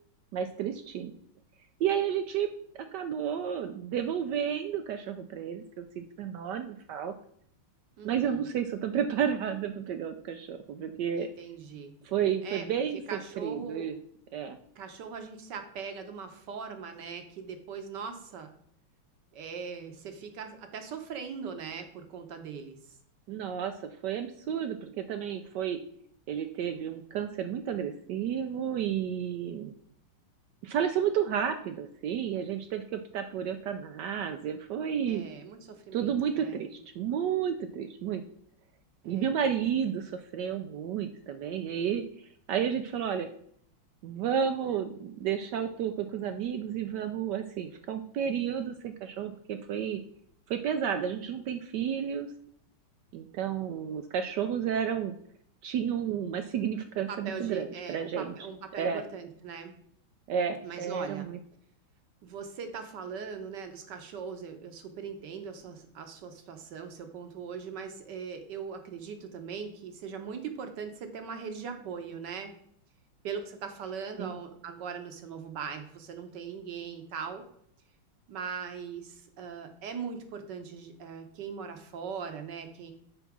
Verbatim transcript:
mais tristinho. E aí a gente acabou devolvendo o cachorro para eles, que eu sinto enorme falta. Mas eu não Uhum. sei se eu tô preparada para pegar outro cachorro, porque Entendi. foi, foi É, porque bem sofrido. cachorro e- É, cachorro a gente se apega de uma forma, né, que depois, nossa, é, você fica até sofrendo, né, por conta deles. nossa, foi absurdo, porque também foi. Ele teve um câncer muito agressivo e faleceu muito rápido, assim. A gente teve que optar por eutanásia. Foi É, muito tudo sofrimento, muito né? triste, muito triste, muito. E meu É. marido sofreu muito também. Aí, aí a gente falou: olha, vamos deixar o Tuca com os amigos e vamos, assim, ficar um período sem cachorro, porque foi, foi pesado. A gente não tem filhos, então os cachorros eram, tinham uma Um significância papel muito de, grande é, pra um, pa- gente. um papel É, importante, né? é, Mas era olha, muito. você tá falando, né, dos cachorros, eu, eu super entendo a sua, a sua situação, seu ponto hoje, mas é, eu acredito também que seja muito importante você ter uma rede de apoio, né? Pelo que você tá falando Sim, ao- agora no seu novo bairro, você não tem ninguém e tal, mas ah, é muito importante, ah, quem mora fora, né? Quem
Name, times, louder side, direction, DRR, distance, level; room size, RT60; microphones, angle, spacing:
voice 1, 0.3-1.1 1.8-2.5 2.9-7.1 8.0-11.3 12.0-13.9 14.3-14.6 23.3-23.7 24.0-25.8 26.3-29.7 30.6-35.2 35.9-38.2 39.0-43.3 44.0-50.0 50.5-52.3 53.1-55.1 55.6-58.3 58.8-59.0 60.3-61.4 74.2-74.4, right 8 dB, 80° right, 8 dB, 0.9 m, -31 dB
voice 2, 8.0-8.5 11.1-11.9 12.4-12.7 13.1-13.9 14.8-18.5 19.3-22.8 35.1-36.6 39.0-39.3 57.1-59.7 60.6-61.3 62.2-72.5 73.2-77.4 78.3-82.9, right 6 dB, 60° right, 7 dB, 1.3 m, -40 dB
7.2 x 4.1 x 5.9 m, 0.65 s
omnidirectional pair, 2.4 m